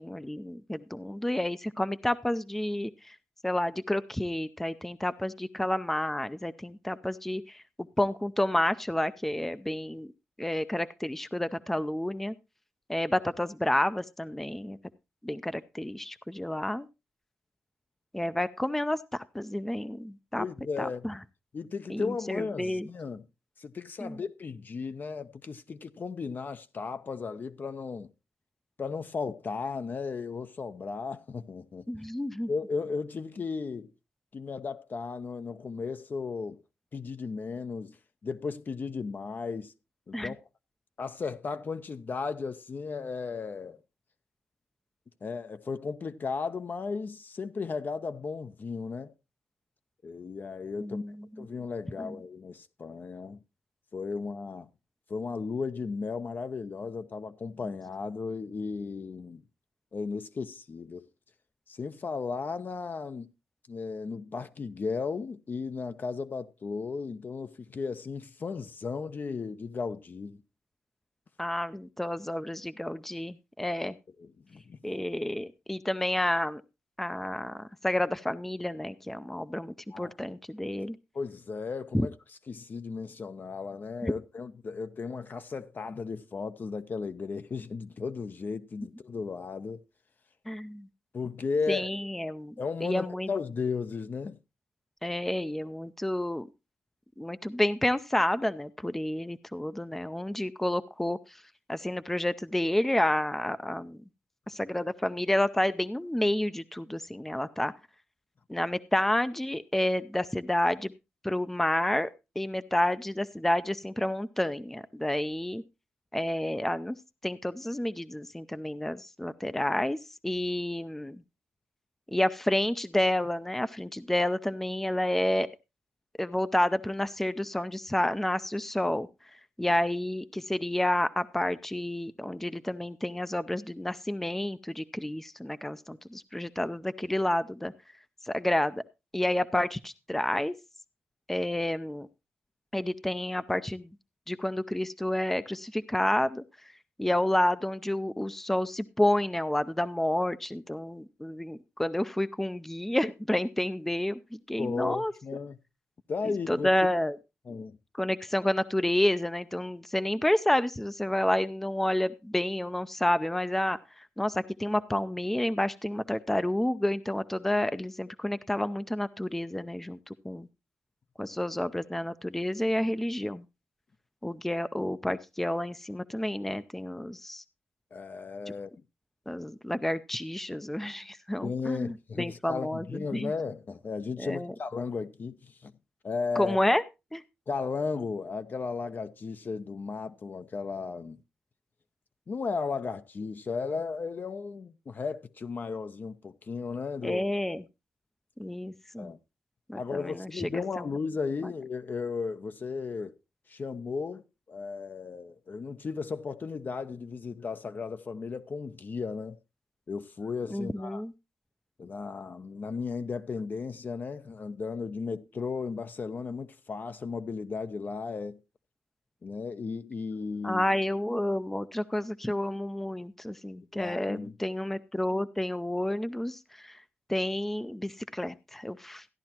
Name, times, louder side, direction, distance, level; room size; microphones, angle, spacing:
voice 1, 0.0-3.2 3.4-7.6 8.0-10.1 10.4-12.4 12.9-14.8 15.2-16.9 18.1-20.4 20.8-21.2 21.9-22.9 24.0-24.2 31.9-32.5 40.1-40.3 50.8-51.5 52.0-52.2 71.4-74.0 74.8-76.6 77.0-81.0 81.9-82.1 84.0-84.1 90.5-90.9 91.7-92.5 92.8-93.3 95.0-96.5 97.2-101.4 101.7-104.0 104.5-107.7 108.5-110.9 111.2-112.1 112.4-115.6 116.1-117.0 117.2-121.2 122.1-125.5 126.2-129.1 129.6-137.7 138.2-138.8 139.1-140.6 141.3-142.1 142.7-143.9 144.3-146.7 147.0-155.1 156.2-157.2 157.9-170.5 171.2-173.4 174.2-177.4 178.5-178.6 179.3-183.3 184.2-184.5 186.4-186.8 187.1-187.2 197.0-197.6 198.4-199.1 199.7-200.9 201.4-201.5 210.5-211.1 220.4-226.8 227.1-229.1, left 1 dB, 5° left, 0.5 m, -30 dB
voice 2, 20.4-21.1 21.5-23.2 23.6-28.1 28.8-31.9 32.5-33.9 34.3-36.6 36.9-38.0 38.2-39.7 40.1-40.4 41.0-43.8 45.2-49.1 50.0-51.0 51.4-53.4 53.9-54.7 55.1-59.4 59.9-61.1 61.7-63.3 63.7-70.4 74.2-74.8 79.9-80.1 81.1-82.1 82.5-89.8 91.1-91.9 92.6-94.4 154.6-155.6 156.1-156.7 157.5-157.8 177.9-178.7 181.4-185.7 186.0-186.6 187.5-191.2 192.3-197.2 199.0-199.2 199.8-203.2 203.5-209.4 209.9-211.0 211.8-218.4 219.2-220.7 223.7-224.3, left 5 dB, 45° left, 0.7 m, -35 dB
14.0 x 10.5 x 2.9 m
cardioid pair, 85°, 4 cm